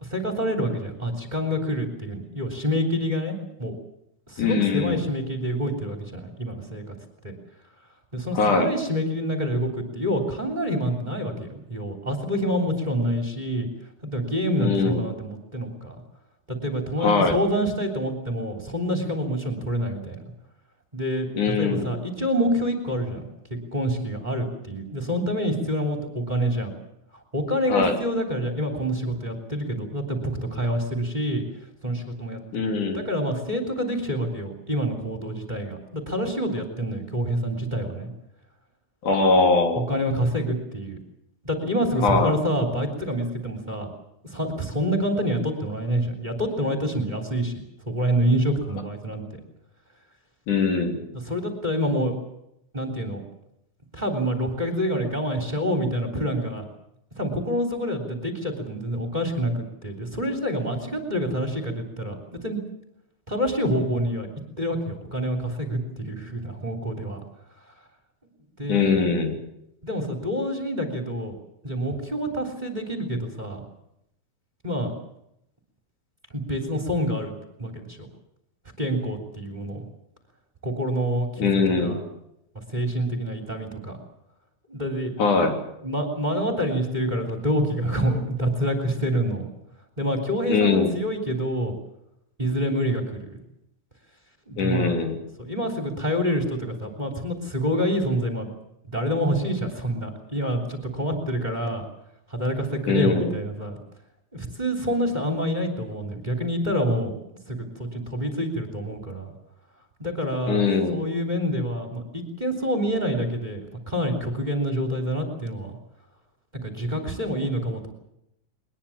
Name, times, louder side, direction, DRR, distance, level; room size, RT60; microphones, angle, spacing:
voice 1, 0.0-3.7 4.3-6.9 7.2-7.3 8.1-13.7 14.0-16.0 16.5-20.2 20.9-23.2 23.7-26.7 27.3-31.4 31.8-38.1 39.7-41.0 41.4-43.9 44.3-47.5 47.9-49.2 51.2-52.1 52.7-53.2 53.9-56.7 57.2-62.6 63.3-64.3 64.6-67.2 68.6-69.0 69.8-71.3 71.6-73.6 74.6-74.9 76.3-78.1 78.8-79.8 80.6-82.0 82.7-83.9 84.7-85.1 85.8-89.5 90.0-91.7 92.4-93.4 94.5-95.0 95.4-98.5 98.9-101.8 102.3-103.8 104.3-107.1 107.5-109.3 110.0-110.6 110.9-115.8 116.6-117.9, equal, 15° right, 6 dB, 3.2 m, -27 dB
voice 2, 4.4-5.0 8.3-8.7 14.6-15.0 17.0-17.3 21.3-21.9 27.7-27.9 32.5-33.0 39.0-39.8 42.0-42.3 50.5-51.0 68.7-69.4 81.4-82.0 85.2-85.5 90.5-90.9 94.6-95.2 102.9-103.3 110.5-111.0, left 4 dB, 80° left, 3 dB, 4.8 m, -21 dB
22.0 x 20.5 x 7.3 m, 0.80 s
omnidirectional pair, 3.4 m